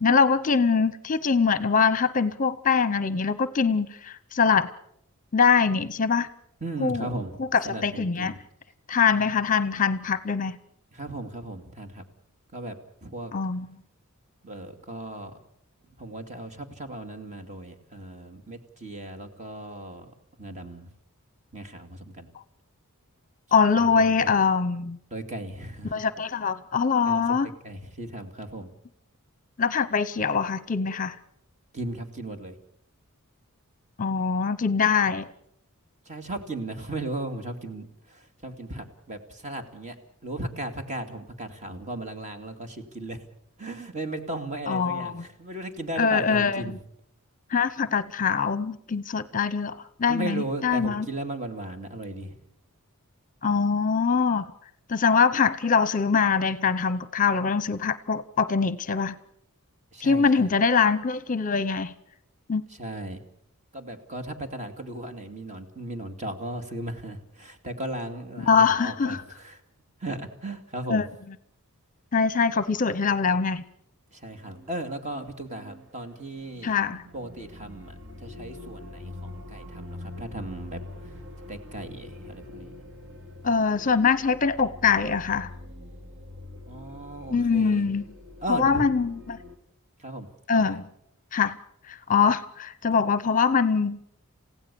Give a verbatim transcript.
งั้นเราก็กินที่จริงเหมือนว่าถ้าเป็นพวกแป้งอะไรอย่างนี้เราก็กินสลัดได้นี่ใช่ปะอืมคู่ครับผมคู่กับสสลัดเต็กอย่างเงี้ยไข่เจียวทานไหมคะทานทานผักด้วยไหมครับผมครับผมทานครับก็แบบพวกอ๋อเออก็ผมก็จะเอาชอบชอบเอานั้นมาโรยเออเม็ดเจียแล้วก็งาดำงาขาวผสมกันอ๋อโรยเอ่อโรยไก่โรยสเต็กเหรออ๋อเหรอเออสเต็กไก่ที่ทำครับผมแล้วผักใบเขียวอะคะกินไหมคะกินครับกินหมดเลยอ๋อกินได้ใช่ชอบกินนะไม่รู้ว่าผมชอบกินชอบกินผักแบบสลัดอย่างเงี้ยหรือว่าผักกาดผักกาดผมผักกาดขาวผมก็มาล้างๆแล้วก็ฉีกกินเลยไม่ไม่ต้มไม่อะอ๋อไรสักอย่างไม่รู้ถ้ากินได้เออหรือเปล่าเออแต่ผมกิน ฮะผักกาดขาวกินสดได้ด้วยเหรอได้ไหมไม่รู้ได้มั้งแต่ผมกินแล้วมันหวานๆนะอร่อยดีอ๋อแต่แสดงว่าผักที่เราซื้อมาในการทำกับข้าวเราก็ต้องซื้อผักพวกออร์แกนิกใช่ป่ะที่มันถึใช่ใช่งจะได้ล้างเพื่อให้กินเลยไงอืมใช่ก็แบบก็ถ้าไปตลาดก็ดูว่าอันไหนมีหนอนมีหนอนเจาะก็ซื้อมาแต่ก็ล้างล้างอ๋อ หนอนออกก่อนครับผมเออใช่ใช่เขาพิสูจน์ให้เราแล้วไงใช่ครับเออแล้วก็พี่ตุ๊กตาครับตอนที่ค่ะปกติทำอ่ะจะใช้ส่วนไหนของไก่ทำเหรอครับถ้าทำแบบสเต็กไก่อะไรพวกนี้เออส่วนมากใช้เป็นอกไก่อะค่ะอ๋อโออืเคมเพอ๋อเดี๋ยวผมราะว่ามันครับผมเออต่อเลยค่ะอ๋อจะบอกว่าเพราะว่ามัน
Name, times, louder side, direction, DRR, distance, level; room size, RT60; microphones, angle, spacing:
voice 1, 0.0-4.7 5.3-6.3 6.8-7.1 7.4-8.4 8.9-10.6 13.3-13.7 23.5-25.0 25.9-27.5 29.6-31.2 34.0-35.3 44.7-45.2 46.0-46.8 47.5-51.1 53.4-54.5 54.9-59.2 60.0-61.9 62.5-62.6 68.4-69.2 70.9-71.0 72.1-73.6 76.6-77.0 83.4-85.5 87.3-88.1 88.5-89.4 90.5-90.8 91.3-91.6 91.9-94.0, left 5 dB, 35° left, 15 dB, 0.8 m, -23 dB
voice 2, 6.6-8.4 10.9-12.1 12.5-13.3 14.4-15.4 16.0-20.1 20.4-20.9 21.5-22.3 24.0-24.4 25.1-25.9 27.0-27.2 27.6-28.7 31.7-32.6 36.1-40.0 40.2-43.2 43.6-46.7 50.1-52.4 59.9-60.5 62.8-63.2 63.7-69.6 70.0-71.0 74.1-76.8 77.1-80.8 81.5-82.7 86.7-87.8 88.4-88.8 90.0-90.8, right 1 dB, 35° right, 7 dB, 2.4 m, -36 dB
sound 1, 74.3-89.6, left 2 dB, 60° right, 2.7 m, -44 dB
28.5 x 16.5 x 7.0 m, 0.74 s
head